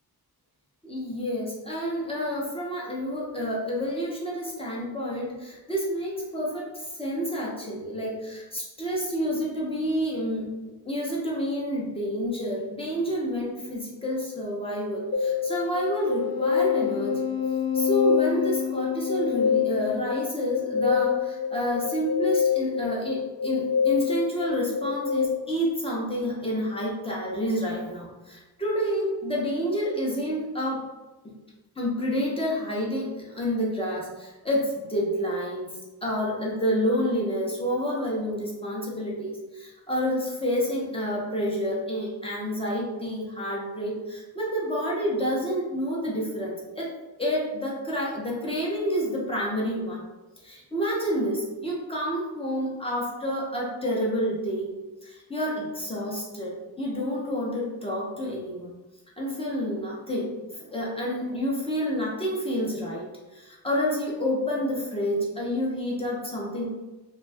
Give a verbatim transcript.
Yes, and uh, from an evo- uh, evolutionary standpoint, this makes perfect sense actually. Like stress used to be um, used to mean danger. Danger meant physical survival. Survival required energy. So when this cortisol rele- uh, rises, the uh, simplest in, uh, in, in instinctual response is eat something in high calories right now. Today, the danger isn't a a predator hiding in the grass. It's deadlines, or the loneliness, overwhelming responsibilities, or else facing uh, pressure, a- anxiety, heartbreak. But the body doesn't know the difference. It, it the cry, the craving is the primary one. Imagine this: you come home after a terrible day. You're exhausted. You don't want to talk to anyone and feel nothing. F- uh, and you feel nothing feels right. Or else you open the fridge or you heat up something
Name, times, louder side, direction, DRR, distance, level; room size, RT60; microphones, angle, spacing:
voice 1, 0.8-10.5 10.8-17.2 17.7-30.8 31.8-35.7 36.0-46.9 47.2-50.0 50.4-54.7 55.0-58.8 59.2-63.1 63.3-66.7, equal, 15° left, -4 dB, 0.6 m, -29 dB
sound 1, 15.1-25.3, left 8 dB, 65° left, 0.5 m, -26 dB
2.5 x 2.3 x 3.2 m, 1.1 s
wide cardioid pair, 175°, 39 cm